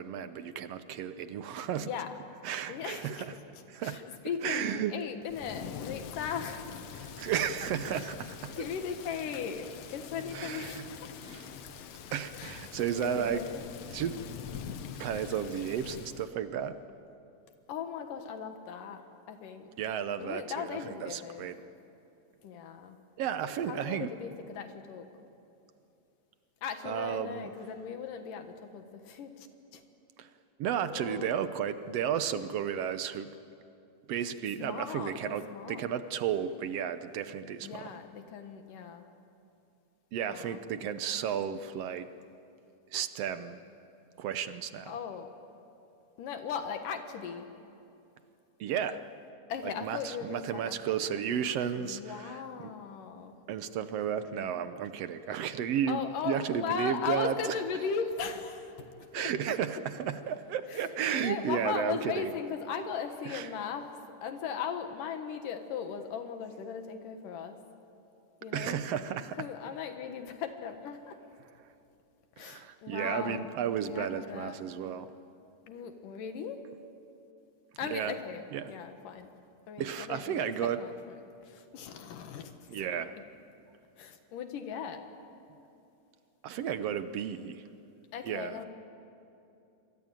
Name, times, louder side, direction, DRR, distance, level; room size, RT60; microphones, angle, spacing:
voice 1, 0.0-1.9 2.4-3.3 3.7-4.0 4.4-5.0 7.0-8.6 10.3-10.9 11.2-11.5 12.1-13.5 13.9-14.4 15.0-16.8 19.8-21.6 23.2-24.1 26.8-27.5 30.2-30.3 30.6-33.3 34.1-37.9 40.1-42.1 42.9-43.6 44.2-45.0 48.6-49.0 49.6-52.7 53.5-57.3 59.1-62.3 63.3-63.5 68.5-69.4 72.4-75.1 77.9-78.1 78.5-78.7 79.8-80.8 82.7-83.2 86.4-87.6 88.2-88.6, right 8 dB, 70° right, 11 dB, 1.5 m, -33 dB
voice 2, 1.8-2.2 2.7-3.4 3.8-6.8 7.9-8.1 8.6-11.1 12.4-12.6 12.9-13.6 17.7-19.0 19.3-19.7 20.2-21.5 22.4-23.0 23.7-25.1 26.6-29.5 29.7-29.8 31.0-31.3 34.6-35.8 37.6-39.0 40.3-40.7 44.9-45.3 46.2-47.5 49.5-51.1 51.8-53.4 55.9-58.9 59.2-59.3 60.7-63.9 64.2-67.6 68.4-68.8 69.4-71.2 72.4-73.4 73.8-74.6 75.7-76.6 77.8-79.3 79.7-82.9 84.0-85.0 88.1-88.7, left 7 dB, 80° left, 7 dB, 3.1 m, -38 dB
Thunder / Rain, 5.2-16.3, left 7 dB, 65° left, 1.7 m, -44 dB
27.0 x 23.0 x 9.1 m, 2.7 s
omnidirectional pair, 3.7 m